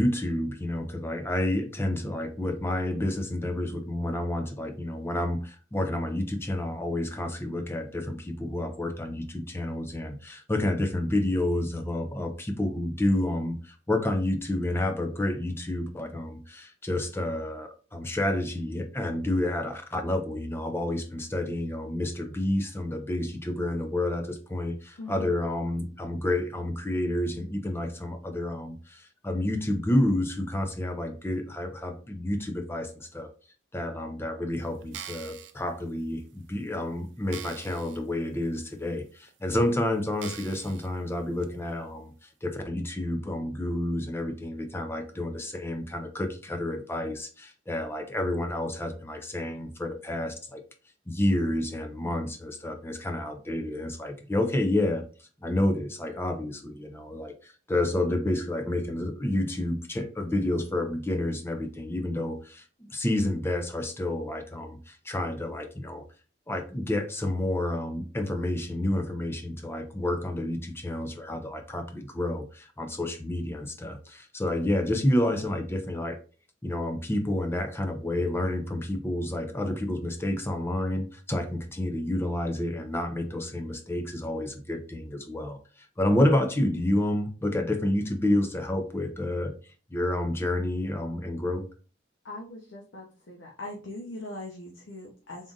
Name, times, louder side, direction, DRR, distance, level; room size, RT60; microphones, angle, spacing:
voice 1, 0.0-33.3 33.7-50.6 51.1-55.0 55.4-62.6 62.9-66.0 66.5-76.2 76.6-89.5 89.9-91.6, left 1 dB, 10° left, 6 dB, 0.5 m, -29 dB
voice 2, 25.0-25.3 52.0-52.3 92.2-95.5, left 2 dB, 90° left, -2 dB, 0.8 m, -41 dB
sound 1, 34.8-35.5 36.2-36.3 36.7-36.8 37.3-38.0 38.4-38.5 39.3-39.4 40.2-40.9 41.4-41.5, right 9 dB, 75° right, 0.4 m, -42 dB
3.6 x 2.4 x 3.8 m, 0.37 s
head